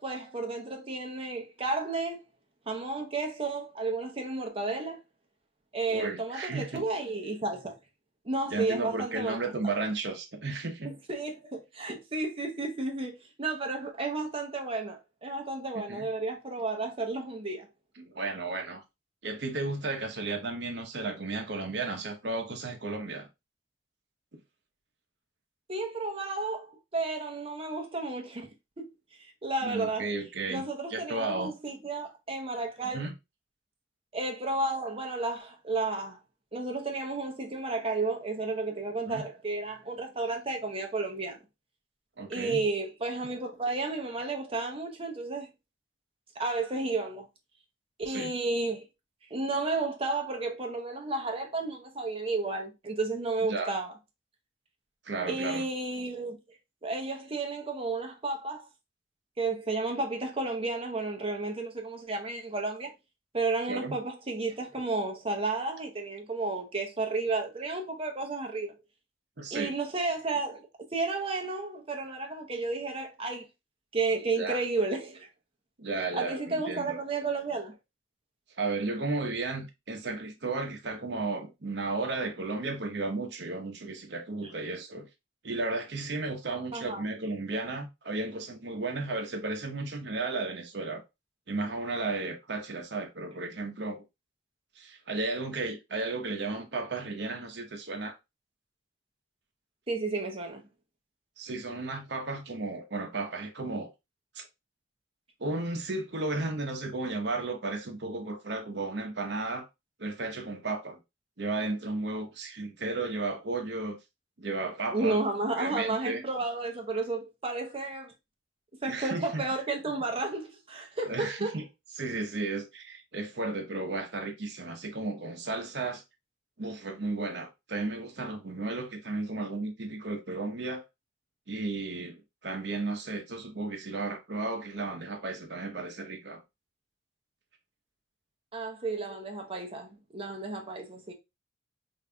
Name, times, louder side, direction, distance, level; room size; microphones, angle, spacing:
voice 1, 0.0-2.2 2.7-5.0 5.7-7.8 8.2-9.7 11.1-17.7 25.7-28.5 28.8-28.9 29.2-30.1 30.5-33.0 34.1-36.2 36.5-41.4 42.3-45.5 46.3-47.3 48.0-48.9 49.3-53.9 55.3-56.4 56.8-58.7 59.4-62.9 63.3-68.8 69.5-70.7 70.9-73.5 73.9-75.3 76.2-77.8 86.7-87.0 99.9-100.6 114.9-118.1 118.8-121.6 138.5-141.1, right 3 dB, 30° right, 0.8 m, -32 dB
voice 2, 5.9-6.8 8.5-11.0 15.7-16.1 18.0-18.8 19.2-23.3 29.6-31.5 32.8-33.1 39.1-39.2 42.2-42.6 48.1-48.3 53.5-53.7 55.0-55.6 63.7-63.9 69.4-69.7 74.4-74.6 75.8-77.0 78.6-85.1 85.4-91.0 91.5-94.0 94.8-98.2 101.4-103.9 104.3-104.5 105.4-109.7 110.0-111.0 111.4-114.0 114.4-115.2 115.5-116.2 118.9-119.4 121.0-121.6 122.0-126.0 126.6-130.8 131.5-136.4, right 3 dB, 60° right, 0.8 m, -34 dB
5.2 x 2.6 x 2.2 m
head